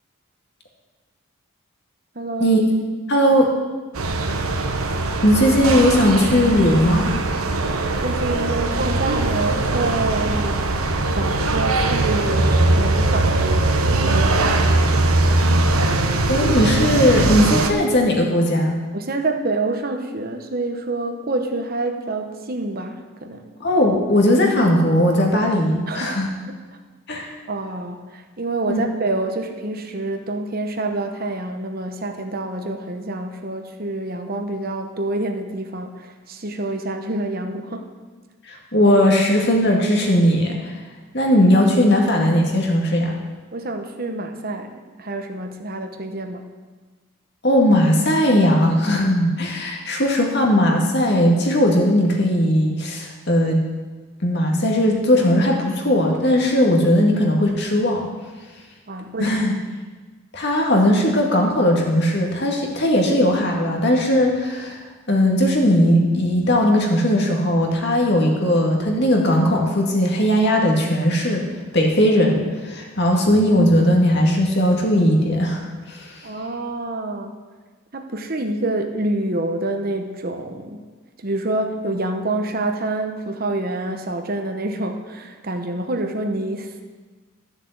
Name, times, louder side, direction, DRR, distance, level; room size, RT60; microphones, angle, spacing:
voice 1, 2.1-2.6 8.0-13.4 14.0-14.8 18.9-23.5 25.9-26.2 26.5-26.6 27.5-37.9 43.5-46.5 58.9-59.4 76.2-77.4 77.9-80.8 81.2-86.8, right 2 dB, 45° right, 5 dB, 1.1 m, -27 dB
voice 2, 3.1-3.5 5.2-7.0 16.3-18.7 23.6-26.3 27.1-27.3 28.7-28.8 38.5-40.8 41.1-43.1 47.4-53.7 54.2-58.1 59.2-59.5 60.3-64.8 65.1-71.4 71.7-76.2, equal, 50° left, 0 dB, 2.2 m, -18 dB
sound 1, 4.0-17.7, right 2 dB, 90° right, 1.2 m, -20 dB
12.5 x 7.1 x 8.0 m, 1.4 s
head